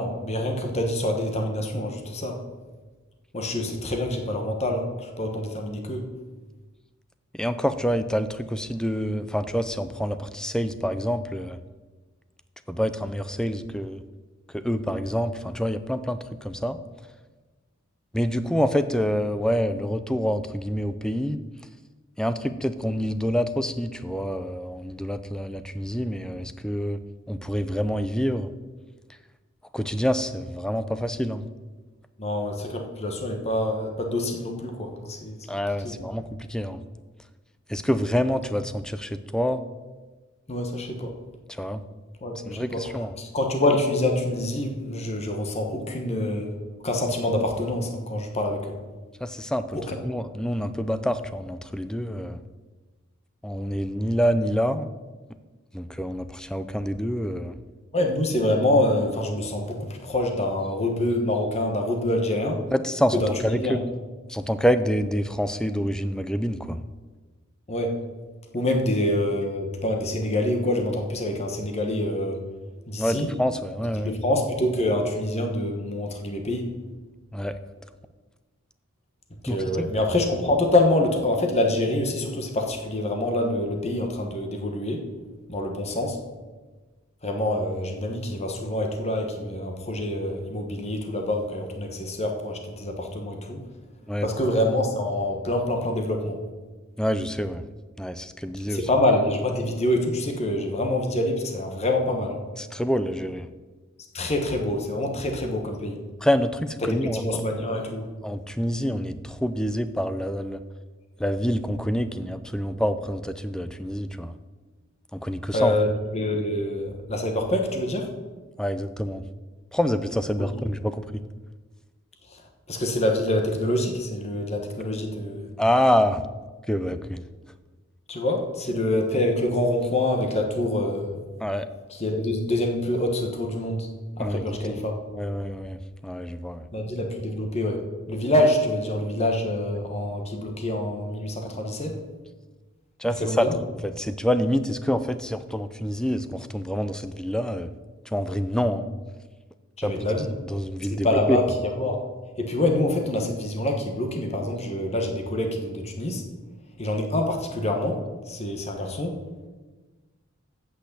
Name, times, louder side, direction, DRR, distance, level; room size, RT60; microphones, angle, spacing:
voice 1, 0.0-2.4 3.3-6.0 32.2-35.4 35.8-35.9 40.5-41.1 42.2-46.5 46.8-48.8 49.7-50.0 57.9-62.6 63.2-63.8 67.7-68.0 68.5-72.4 72.9-73.3 74.0-76.7 79.4-85.0 85.5-86.2 87.2-93.6 94.2-96.4 98.7-102.4 104.1-106.0 106.8-108.1 115.5-118.1 120.4-120.5 122.7-125.5 128.1-131.2 131.9-133.9 134.2-134.9 136.7-137.8 138.1-141.9 143.0-143.6 149.8-150.3 150.9-152.0 152.4-156.2 156.8-159.2, left 1 dB, 30° left, 3 dB, 1.2 m, -26 dB
voice 2, 7.4-11.6 12.7-14.0 14.5-16.8 18.1-21.4 22.2-27.0 27.3-28.5 29.7-31.4 35.5-36.8 37.7-39.6 41.6-41.8 42.5-43.1 49.2-49.6 50.0-52.4 53.4-54.9 55.7-57.5 62.7-63.8 64.3-66.8 73.0-74.1 77.3-77.5 79.5-79.9 94.1-94.3 97.0-97.6 98.0-98.8 102.6-103.5 106.2-107.4 108.2-110.6 111.2-114.3 115.1-115.8 118.6-119.2 119.7-121.0 125.6-126.2 126.7-127.2 131.4-131.7 134.2-134.8 135.1-135.8 136.0-136.6 143.0-143.5 143.8-147.7 148.1-148.9 149.8-149.9 150.5-151.4, equal, 5° left, 11 dB, 0.4 m, -27 dB
8.3 x 6.3 x 8.0 m, 1.3 s
head